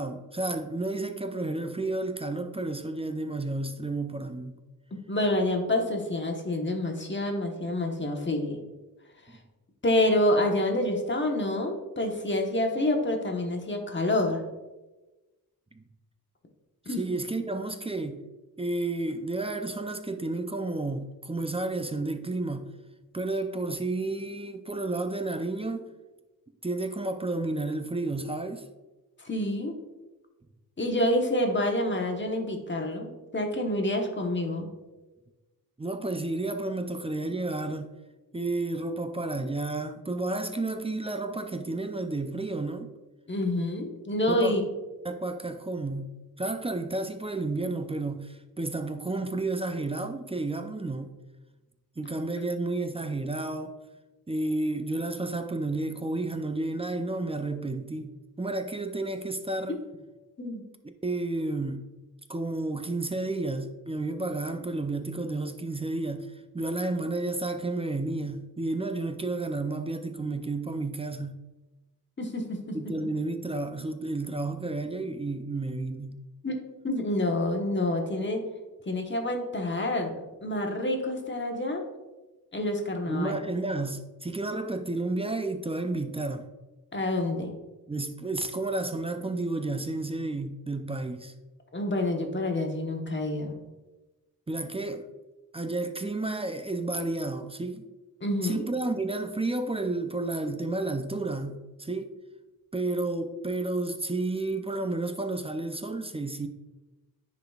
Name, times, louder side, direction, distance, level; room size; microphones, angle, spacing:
voice 1, 0.0-4.6 15.7-15.8 17.0-18.2 18.6-22.7 23.1-25.9 26.6-28.7 35.8-37.9 38.3-42.9 44.3-44.6 45.0-51.1 52.0-53.7 54.3-58.1 58.4-59.8 61.0-61.8 62.3-71.3 72.7-76.2 83.1-86.5 87.9-91.3 94.5-95.1 95.5-97.8 98.4-102.1 102.7-106.5, right 2 dB, 15° right, 0.5 m, -31 dB
voice 2, 4.9-8.6 9.8-14.4 16.9-17.0 29.2-29.7 30.8-34.7 43.3-44.7 60.4-60.6 72.2-72.8 76.4-76.6 76.8-78.4 78.9-80.1 80.4-81.8 82.5-83.4 86.9-87.5 91.7-93.5 98.2-98.7, left 1 dB, 30° left, 1.1 m, -27 dB
10.0 x 4.0 x 2.3 m
cardioid pair, 65°, 36 cm